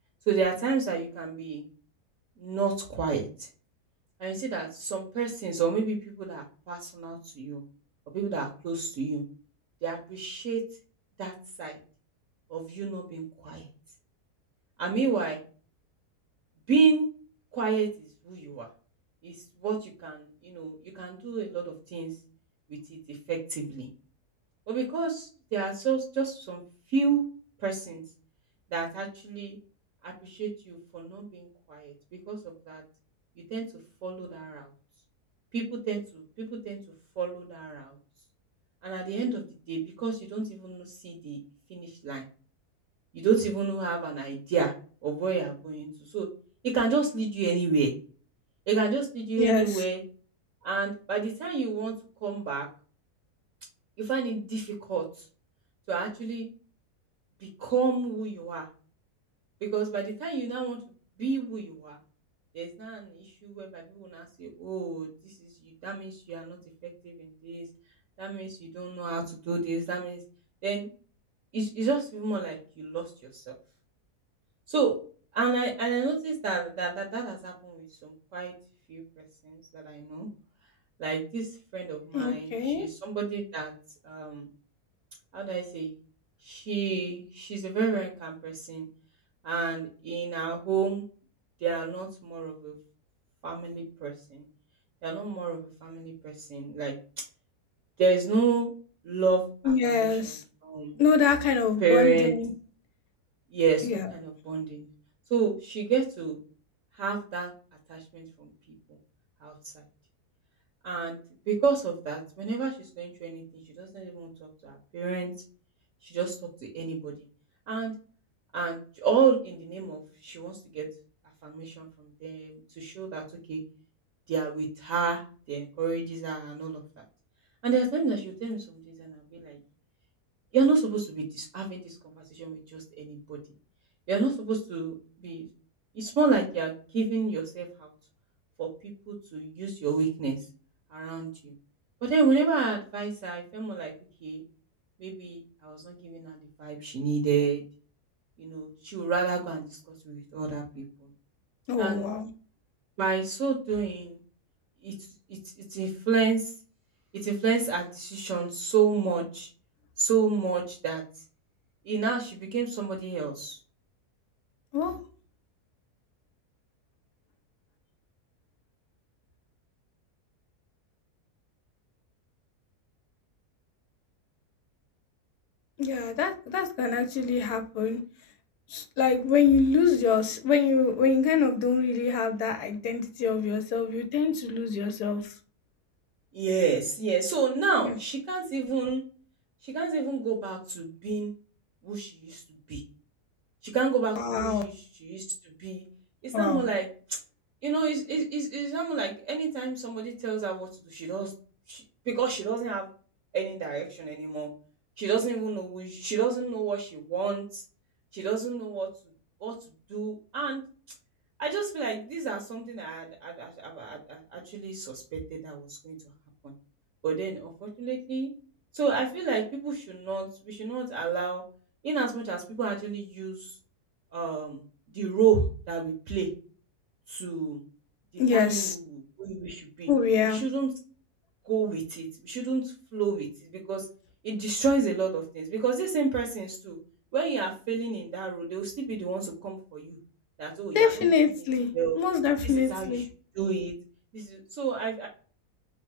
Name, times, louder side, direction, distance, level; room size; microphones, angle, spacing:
voice 1, 0.3-1.7 2.4-3.5 4.2-7.6 8.1-9.2 9.8-10.6 11.2-11.8 12.5-13.7 14.8-15.4 16.7-17.1 17.5-18.7 19.2-22.1 22.9-23.9 24.7-26.6 26.9-27.2 27.6-28.0 28.7-29.6 30.0-31.9 32.3-32.4 32.7-32.8 33.5-33.6 34.0-34.7 35.5-36.8 37.2-37.9 38.8-41.4 41.7-42.2 43.1-44.7 45.0-45.9 46.1-46.3 46.7-47.9 48.7-50.0 50.6-51.9 52.2-52.7 54.0-55.0 55.9-56.5 57.4-58.7 59.6-60.8 61.2-62.0 62.5-67.7 68.2-70.2 70.6-70.9 71.5-73.0 73.3-73.5 74.7-75.0 75.3-78.5 78.9-79.0 79.4-80.3 81.0-83.7 84.0-84.5 85.3-85.9 86.4-88.9 89.4-91.1 91.6-92.7 93.4-94.4 95.0-97.0 98.0-98.7 99.0-100.4 100.6-101.0 101.8-102.3 103.5-104.9 105.3-106.4 107.0-107.5 107.9-108.5 109.4-109.7 110.8-111.2 111.5-113.4 113.8-115.3 116.0-116.3 116.6-117.1 117.7-117.9 118.5-120.9 121.4-123.2 123.5-123.6 124.3-125.2 125.5-126.8 127.6-129.6 130.5-132.0 132.3-133.4 134.1-135.5 135.9-137.9 138.6-138.7 139.1-140.4 140.9-141.5 142.0-143.9 144.2-144.4 145.0-147.6 148.4-149.8 150.0-150.8 151.8-152.1 153.0-154.2 154.8-154.9 155.3-155.4 155.7-156.5 157.2-159.5 160.0-161.0 161.8-163.6 186.3-189.0 189.6-191.3 191.8-192.4 192.7-192.8 193.6-194.7 195.0-195.8 196.2-197.2 197.6-201.3 201.7-202.9 203.3-204.5 205.0-207.6 208.1-208.9 209.4-209.5 209.9-210.6 211.4-216.0 216.4-216.5 217.0-218.3 218.7-221.4 221.8-223.5 224.1-224.6 224.9-226.3 227.1-227.6 228.3-229.9 230.2-230.7 231.5-233.9 234.2-236.8 237.1-240.0 240.4-241.1 241.7-242.0 242.4-242.9 243.3-243.7 244.1-245.1, right 5 dB, 65° right, 1.0 m, -30 dB
voice 2, 49.4-49.8 82.1-82.9 99.6-100.4 101.0-102.5 103.8-104.1 151.7-152.3 164.7-165.0 175.8-178.0 178.7-185.2 187.8-188.0 194.2-194.6 196.3-196.6 228.2-228.8 229.9-230.4 240.7-241.7 241.9-243.0, left 6 dB, 85° left, 1.1 m, -25 dB
3.0 x 2.0 x 2.8 m
omnidirectional pair, 1.7 m